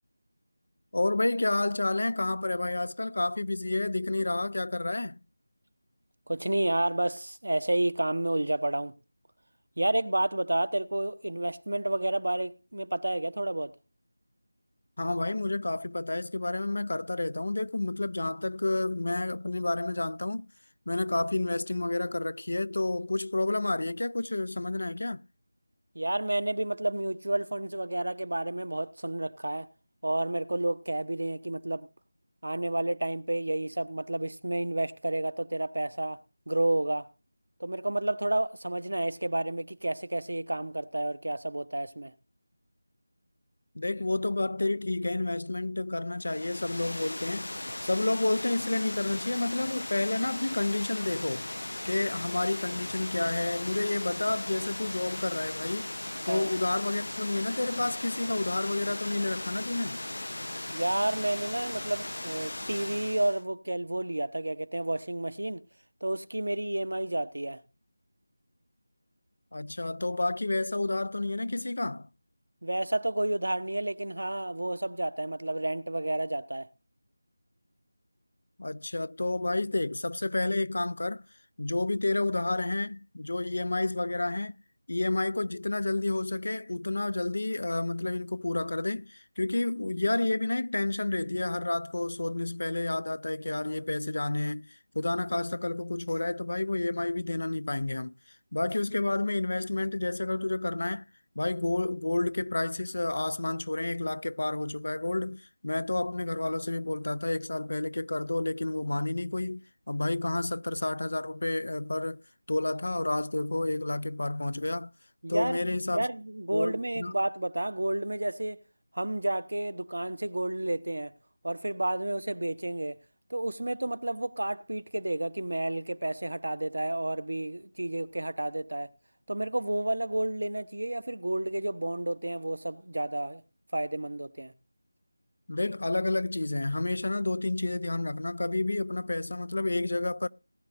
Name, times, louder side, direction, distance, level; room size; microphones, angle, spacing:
voice 1, 0.9-5.2 15.0-20.5 20.9-25.2 43.7-47.5 47.8-51.5 51.8-55.9 56.2-60.1 69.5-72.1 78.6-81.2 81.6-84.5 84.9-98.1 98.5-101.1 101.4-109.6 109.9-112.2 112.5-114.9 115.3-116.1 116.5-117.1 135.5-140.3, left 2 dB, 65° left, 0.5 m, -30 dB
voice 2, 6.3-8.9 9.8-13.7 25.9-29.7 30.0-31.9 32.4-36.2 36.5-37.1 37.6-42.1 56.3-56.5 60.7-65.6 66.0-67.6 72.6-76.7 115.2-118.6 118.9-121.1 121.4-123.0 123.3-128.9 129.3-133.4 133.7-134.5, right 1 dB, 80° right, 1.0 m, -30 dB
Water, 46.2-63.4, left 1 dB, 80° left, 1.0 m, -38 dB
19.0 x 10.5 x 2.6 m
figure-of-eight pair, 170°, 0 cm